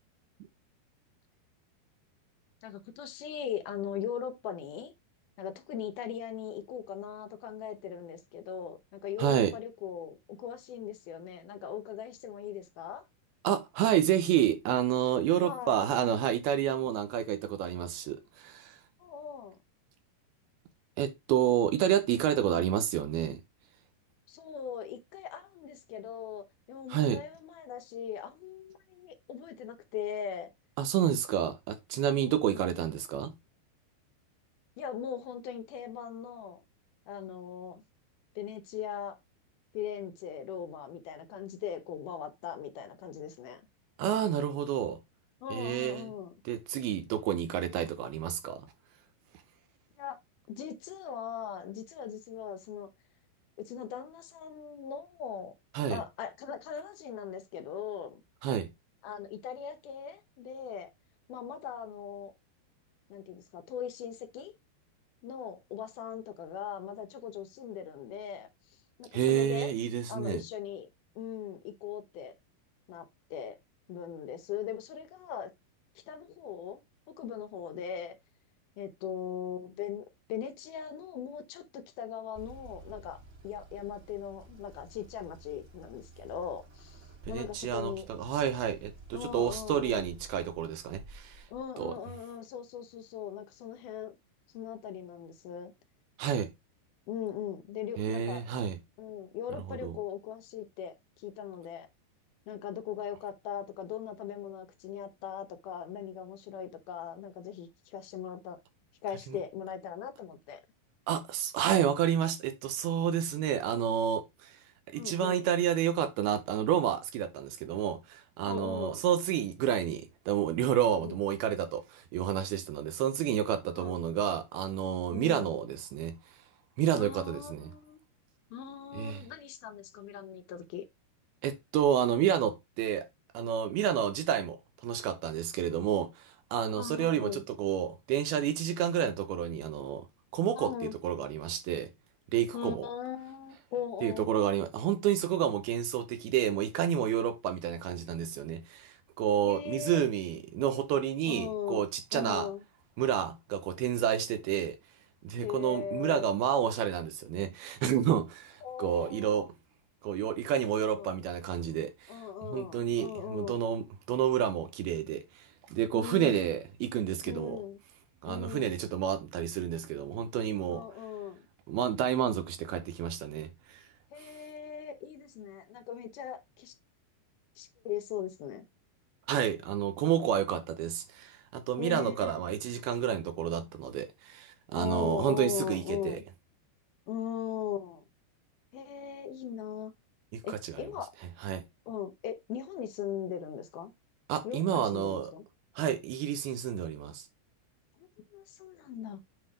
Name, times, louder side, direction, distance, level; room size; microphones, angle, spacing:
voice 1, 2.6-4.9 5.4-13.0 15.4-15.8 19.0-19.6 22.4-22.7 24.3-30.5 31.9-32.6 34.8-36.6 37.1-37.8 38.4-39.2 39.7-43.6 45.4-46.3 50.0-50.2 50.5-52.9 53.7-55.5 55.9-58.2 59.0-60.9 61.3-62.3 63.1-64.5 65.2-68.5 69.0-69.7 70.1-70.9 71.2-72.3 72.9-73.1 73.3-73.6 73.9-75.5 76.1-76.8 77.1-78.2 78.8-80.0 80.3-88.1 89.1-90.1 91.5-94.2 94.5-95.7 97.1-98.4 99.0-101.9 102.5-108.6 109.0-110.6 114.9-115.5 118.4-119.0 121.0-121.2 123.7-124.0 125.1-125.6 127.0-128.0 128.5-130.8 136.8-137.4 140.6-141.0 142.5-144.3 149.5-150.1 151.3-151.9 152.1-152.6 155.4-156.3 158.6-159.5 160.7-161.2 162.1-163.6 165.9-166.5 167.3-167.8 168.3-168.8 170.7-171.5 174.1-176.7 177.6-178.7 181.8-182.4 184.7-186.3 187.1-188.0 188.7-189.9 190.4-191.1 191.9-193.9 194.4-195.4 198.3-199.2, left 9 dB, 80° left, 1.8 m, -39 dB
voice 2, 9.2-9.5 13.4-18.8 21.0-23.4 26.9-27.2 30.8-33.3 44.0-45.0 45.5-46.1 46.5-48.7 55.7-56.0 58.4-58.7 69.1-70.4 87.3-91.4 91.8-91.9 96.2-96.5 98.0-98.8 99.8-100.0 111.1-114.6 114.9-126.2 126.8-127.7 128.9-129.2 131.4-133.1 133.3-140.0 140.3-140.7 141.0-141.9 142.3-142.9 144.0-152.5 153.0-154.8 155.2-159.5 160.0-167.6 168.2-170.8 171.7-173.8 174.2-174.3 179.3-186.2 190.3-190.8 191.4-191.7 194.3-195.3 195.8-197.3, right 10 dB, 80° right, 2.5 m, -30 dB
sound 1, 82.3-91.6, right 3 dB, 30° right, 1.4 m, -52 dB
7.9 x 2.8 x 4.9 m
omnidirectional pair, 4.8 m